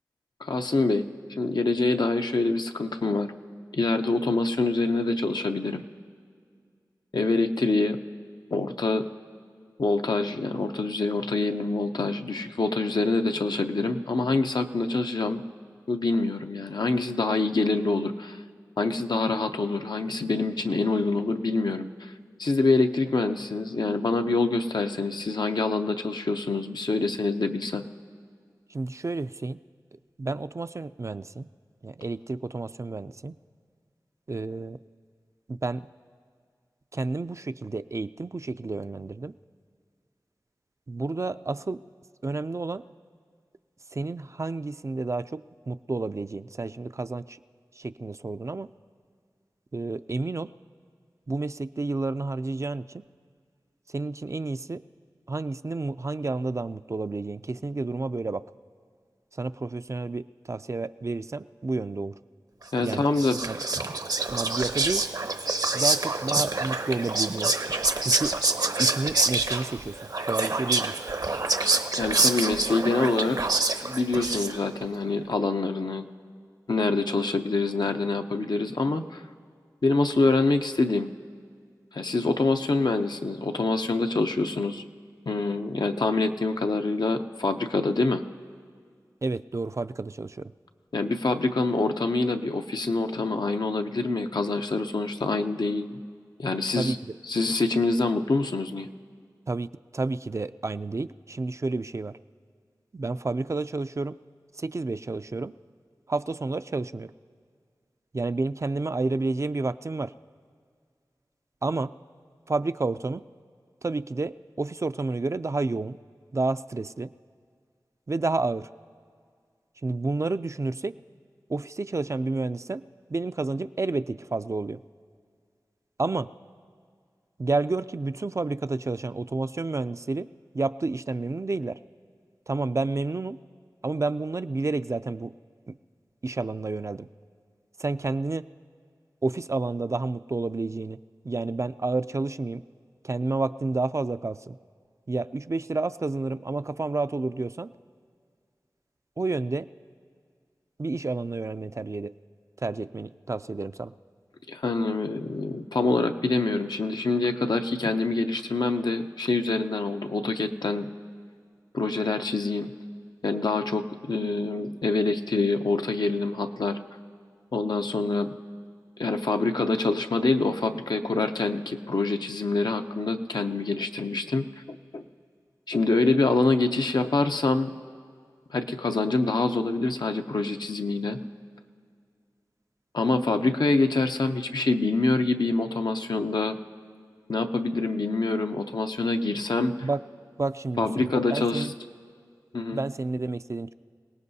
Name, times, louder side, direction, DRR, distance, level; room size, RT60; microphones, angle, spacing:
voice 1, 0.4-3.3 3.7-5.8 7.1-8.0 8.5-9.1 9.8-15.4 15.9-18.4 18.8-22.1 22.4-27.8 62.7-63.4 72.0-73.4 73.8-76.1 76.7-79.2 79.8-81.1 81.9-84.8 85.3-88.2 90.9-96.0 96.4-97.0 97.3-98.9 154.5-160.9 161.7-162.7 163.2-166.8 167.5-168.3 169.0-175.0 175.7-177.7 178.5-181.2 182.9-186.6 187.3-189.9 190.8-191.7 192.5-192.8, left 3 dB, 75° left, 6 dB, 0.7 m, -26 dB
voice 2, 28.7-29.6 30.2-31.5 31.8-33.3 34.3-34.8 35.5-35.9 36.9-39.3 40.9-41.8 42.2-42.8 43.9-45.4 45.7-47.4 47.8-48.7 49.7-50.5 51.3-53.0 53.9-54.8 55.3-58.4 59.4-62.1 62.8-63.1 63.4-63.6 64.3-65.0 65.7-67.5 68.0-68.3 68.8-70.9 89.2-90.5 96.7-97.0 99.5-99.7 99.9-102.1 102.9-104.1 104.6-105.5 106.1-107.1 108.1-110.1 111.6-111.9 112.5-113.2 113.8-116.0 116.3-117.1 118.1-118.7 119.8-120.9 121.5-122.8 123.1-124.8 126.0-126.3 127.4-130.3 130.5-131.8 132.5-133.4 133.8-135.3 136.2-137.1 137.8-138.4 139.2-141.0 141.2-142.6 143.0-144.6 145.1-147.7 149.2-149.7 150.8-152.1 152.6-153.9 189.8-190.0 190.4-191.7 192.7-193.7, right 3 dB, 45° right, 13 dB, 0.3 m, -30 dB
Whispering, 62.9-74.8, right 3 dB, 60° right, 0.8 m, -26 dB
27.5 x 18.0 x 2.7 m, 2.1 s
wide cardioid pair, 45°, 7 cm